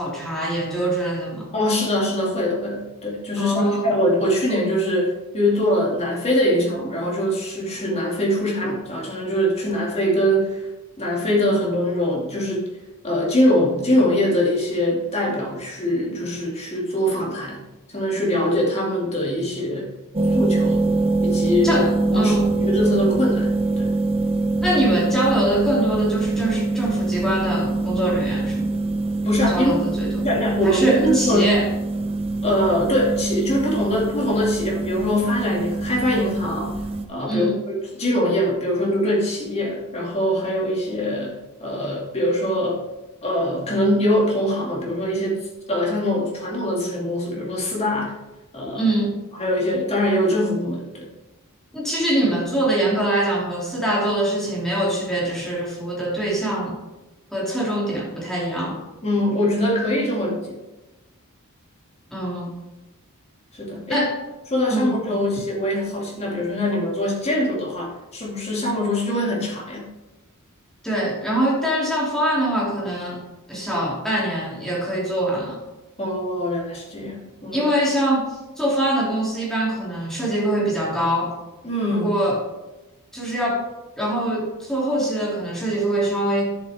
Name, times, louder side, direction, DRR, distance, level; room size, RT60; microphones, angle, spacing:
voice 1, 0.0-1.5 3.4-3.9 21.6-22.6 24.6-28.7 29.5-30.3 30.6-31.7 37.3-37.6 48.7-49.2 51.7-56.8 57.3-58.8 62.1-62.5 63.9-64.1 64.7-65.0 70.8-73.2 73.5-75.6 77.5-81.4 81.9-82.4 83.1-83.6 84.0-86.6, right 1 dB, ahead, -5 dB, 2.9 m, -23 dB
voice 2, 1.5-10.7 11.0-12.7 13.0-17.6 17.9-19.9 20.3-20.8 21.2-23.9 29.2-29.8 30.2-31.6 32.4-36.8 37.1-42.8 43.2-48.1 48.5-48.9 49.4-51.1 59.0-60.5 63.5-64.0 64.5-69.8 76.0-77.7 81.6-82.1, left 1 dB, 30° left, -3 dB, 2.4 m, -23 dB
sound 1, 20.1-37.0, right 2 dB, 25° right, 0.7 m, -24 dB
10.5 x 7.4 x 3.6 m, 1.1 s
head